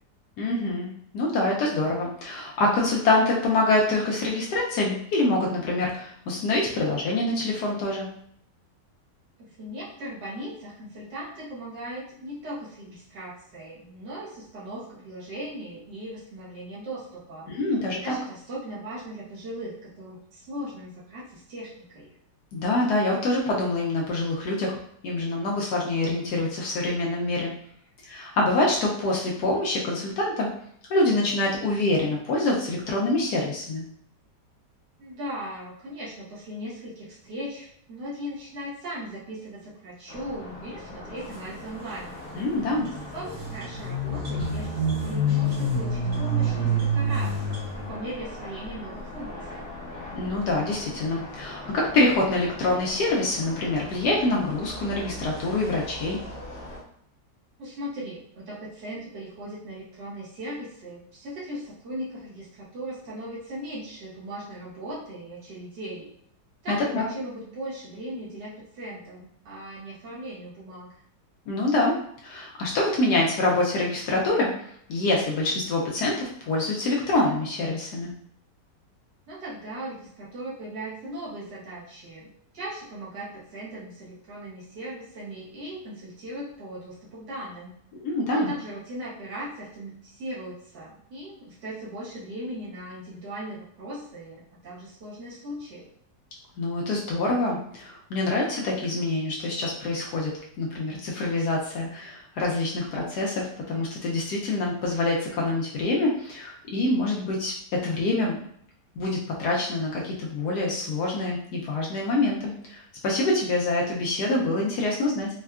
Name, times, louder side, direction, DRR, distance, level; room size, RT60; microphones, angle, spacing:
voice 1, 0.4-8.1 17.5-18.0 22.5-24.8 25.0-27.5 28.0-30.5 30.9-33.8 42.3-42.9 50.1-56.2 66.9-67.0 71.5-74.5 74.9-78.1 87.9-88.5 96.6-108.4 109.0-115.3, left 2 dB, 75° left, -2 dB, 1.1 m, -25 dB
voice 2, 9.4-17.5 18.0-22.1 35.0-42.1 42.8-47.4 47.9-49.6 57.6-66.1 66.6-71.0 79.3-82.3 82.5-87.7 88.3-95.9, right 1 dB, 75° right, -7 dB, 1.5 m, -38 dB
sound 1, 40.1-56.8, left 1 dB, 55° left, 1.0 m, -40 dB
sound 2, 42.9-43.0 43.2-47.9, right 1 dB, 60° right, 1.5 m, -26 dB
4.3 x 2.2 x 2.3 m, 0.67 s
omnidirectional pair, 1.9 m